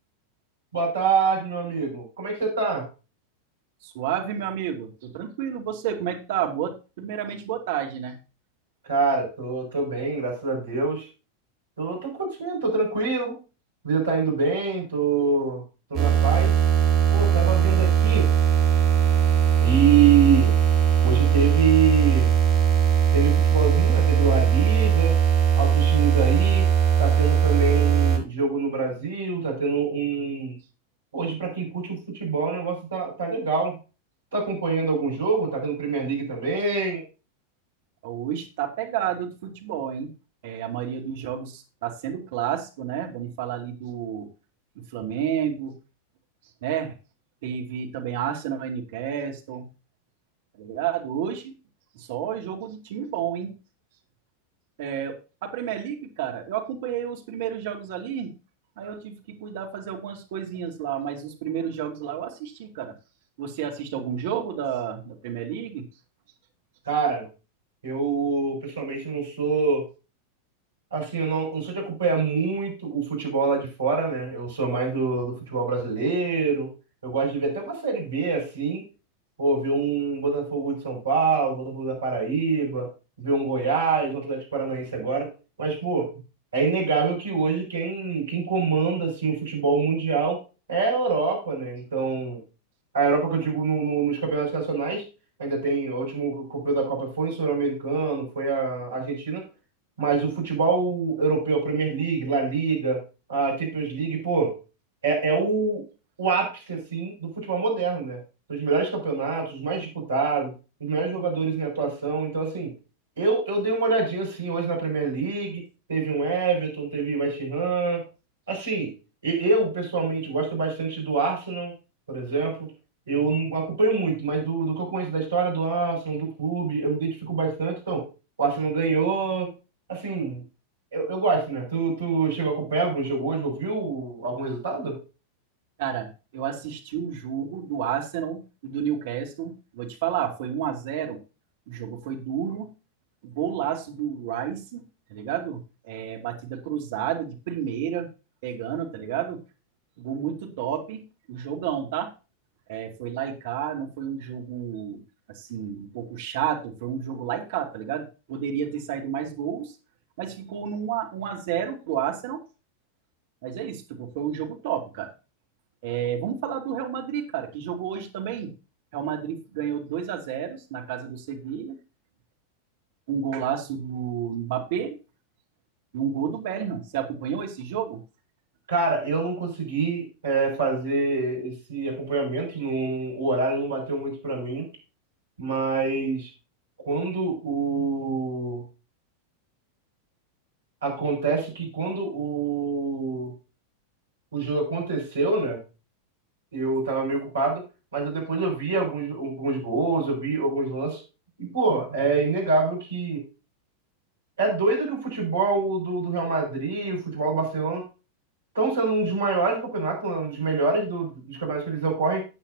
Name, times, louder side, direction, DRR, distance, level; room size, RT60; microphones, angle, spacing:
voice 1, 0.7-2.9 8.8-11.1 11.8-13.4 13.8-15.6 15.9-16.5 17.1-18.3 19.6-20.5 21.0-22.3 23.1-25.2 25.6-26.7 27.0-30.6 31.1-33.8 34.3-37.0 66.8-67.3 67.8-69.9 70.9-76.7 77.0-78.8 79.4-82.9 83.2-85.3 85.6-86.1 86.5-90.4 90.7-92.4 92.9-95.0 95.4-99.4 100.0-103.0 103.3-104.5 105.0-105.8 106.2-108.2 108.5-110.5 110.8-112.7 113.2-115.6 115.9-118.0 118.5-118.9 119.2-121.7 122.1-122.7 123.1-128.0 128.4-129.5 129.9-130.4 130.9-135.0 178.7-184.7 185.4-186.3 186.8-188.6 190.8-193.3 194.3-195.6 196.5-197.6 197.9-201.0 201.4-203.2 204.4-207.8 208.5-212.2, right 4 dB, 70° right, 0 dB, 6.6 m, -25 dB
voice 2, 3.8-8.2 38.0-40.1 40.4-44.3 44.9-45.7 46.6-47.0 47.4-49.7 50.5-51.5 51.9-53.6 54.8-58.3 58.8-62.9 63.4-65.8 135.8-141.2 141.7-142.7 143.2-144.8 145.1-148.1 148.4-149.4 150.0-151.0 151.3-152.1 152.7-155.0 155.3-159.7 160.2-162.4 163.4-165.1 165.8-168.5 168.9-171.8 173.1-175.0 175.9-178.0, right 9 dB, 50° right, 2 dB, 2.4 m, -30 dB
sound 1, 15.9-28.2, right 8 dB, 35° right, 6.2 m, -19 dB
14.5 x 8.8 x 2.8 m, 0.31 s
figure-of-eight pair, 90°, 0 cm